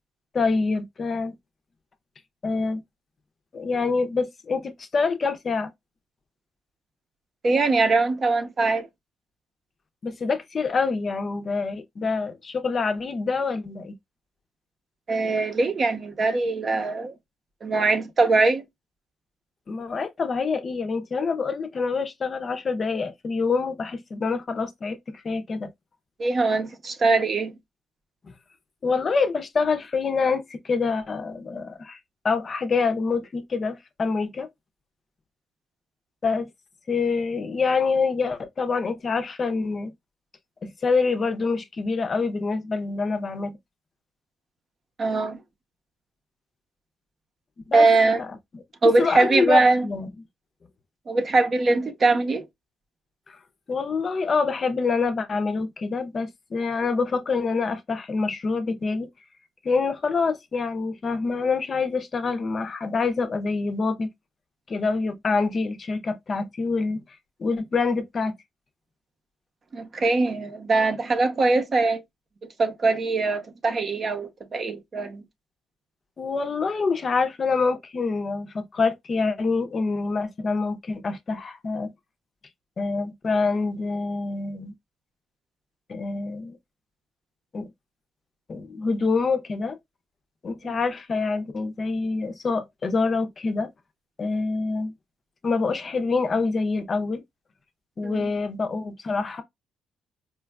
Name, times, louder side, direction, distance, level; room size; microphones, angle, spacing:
voice 1, 0.3-1.3 2.4-2.8 3.5-5.7 10.0-14.0 19.7-25.7 28.2-28.3 28.8-32.0 32.2-34.5 36.2-36.5 36.9-39.9 40.6-43.5 47.7-47.9 48.2-48.3 49.0-50.1 53.7-59.1 59.6-64.1 64.7-67.0 67.4-68.3 76.2-81.9 82.8-84.7 85.9-86.6 87.5-87.7 88.5-89.8 90.4-93.7 94.2-94.9 95.4-97.2 98.0-99.4, left 4 dB, 40° left, 0.5 m, -26 dB
voice 2, 7.4-8.9 15.1-17.1 17.6-18.6 26.2-27.5 45.0-45.4 47.7-48.2 48.8-49.9 51.1-52.5 69.7-72.0 72.4-75.2 90.6-90.8 98.0-98.3, right 3 dB, 40° right, 0.7 m, -22 dB
4.4 x 2.2 x 2.2 m
cardioid pair, 90°, 0 cm